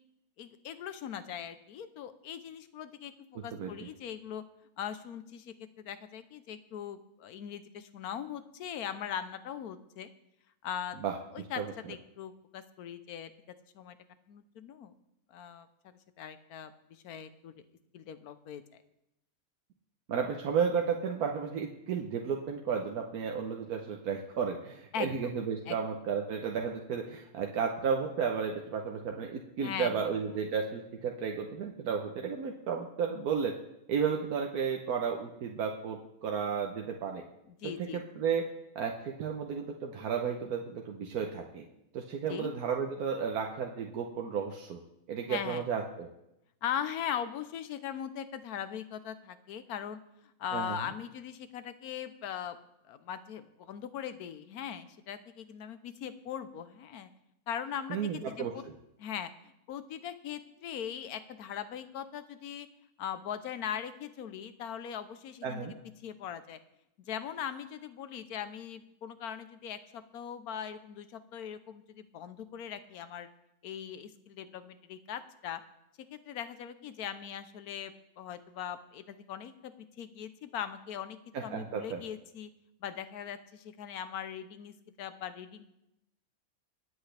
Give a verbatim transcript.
Egg এগুলো শোনা যায় আরকি। তো এই জিনিসগুলোর দিকে একটু বুঝতে ফোকাস করি পেরেছি। যে এগুলো আ শুনছি সেক্ষেত্রে দেখা যায় কি যে একটু আ ইংরেজিটা শোনাও হচ্ছে, আমার রান্নাটাও হচ্ছে। আ তো বাহ! ওই বেশ কাজটাতে চমৎকার! একটু ফোকাস করি যে ঠিক আছে সময়টা কাটানোর জন্য আ সাথে, সাথে আরেকটা বিষয়ে একটু ডে স্কিল ডেভেলপ হয়ে যায়। মানে আপনি সময়ও কাটাচ্ছেন, পাশাপাশি স্কিল ডেভেলপমেন্ট করার জন্য আপনি অন্য কিছু আসলে ট্রাই করেন। এটি একদম, কিন্তু বেশ একদম। চমৎকার! আসলে এটা দেখা যাচ্ছে যে আ কাজটাও হচ্ছে আবার এটার পাশাপাশি আপনার স্কিলটা হ্যাঁ, বা হ্যাঁ। ওই যে যেটা আসলে শিখার ট্রাই করতেছেন সেটাও হচ্ছে। এটা কিন্তু বেশ চমৎকার বললেন। এইভাবে কিন্তু অনেকটাই করা উচিত বা কোর্স করা যেতে পারে। তো জি, জি, সেক্ষেত্রে আ শেখার মধ্যে কিন্তু একটা ধারাবাহিকতার কিন্তু একটা বিষয় থাকে। তো শেখার জি। মধ্যে ধারাবাহিকতা আ রাখার যে গোপন রহস্য, এটা কি হ্যাঁ, আপনার হ্যাঁ। মধ্যে আছে? আ হ্যাঁ, অবশ্যই শেখার মধ্যে একটা ধারাবাহিকতা থাকে। কারণ আ হ্যাঁ, হ্যাঁ, হ্যাঁ। আমি যদি শেখাটাকে আ আ মাঝে বন্ধ করে দেই, হ্যাঁ? সেটা থেকে কিন্তু আমি পিছিয়ে পড়বো, হ্যাঁ? কারণ আমরা হুম, তা দেখেছি তো যে প্রত অবশ্যই। হ্যাঁ, প্রতিটা ক্ষেত্রেই একটা ধারাবাহিকতা যদি আ বজায় না রেখে চলি, তাহলে অবশ্যই হ্যাঁ, সেখান হ্যাঁ। থেকে পিছিয়ে পড়া যায়। যেমন আমি যদি বলি যে আমি কোনো কারণে যদি এক সপ্তাহ বা এরকম দুই সপ্তাহ এরকম যদি বন্ধ করে রাখি আমার এই স্কিল ডেভেলপমেন্ট এর এই কাজটা, সেক্ষেত্রে দেখা যাবে কি যে আমি আসলে হয়তোবা এটা থেকে অনেকটা পিছিয়ে গিয়েছি বা আমাকে অনেক কিছু আমি আচ্ছা, ভুলে আচ্ছা। গিয়েছি বা দেখা যাচ্ছে সেখানে আমার রিডিং স্কিলটা বা রিডিং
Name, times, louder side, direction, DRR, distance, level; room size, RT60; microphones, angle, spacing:
voice 1, 0.4-4.4 4.8-10.1 10.6-11.0 11.3-11.6 11.9-13.3 13.7-14.0 14.3-14.9 15.3-17.5 17.9-18.8 24.9-25.3 25.7-25.8 29.6-30.1 37.6-38.0 42.3-42.5 45.3-45.6 46.6-50.0 50.4-52.6 52.8-57.1 57.5-58.6 59.0-59.3 59.7-62.7 63.0-66.6 67.0-73.3 73.6-75.6 76.1-79.7 80.0-82.5 82.8-85.7, left 9 dB, 80° left, 12 dB, 1.3 m, -40 dB
voice 2, 20.1-33.5 33.9-37.2 37.6-37.7 38.2-38.4 38.7-41.6 41.9-44.8 45.1-46.1 50.5-50.8 57.9-58.5 65.4-65.7 81.3-82.0, right 6 dB, 85° right, 2 dB, 1.4 m, -33 dB
24.0 x 8.2 x 3.4 m, 0.84 s
omnidirectional pair, 1.6 m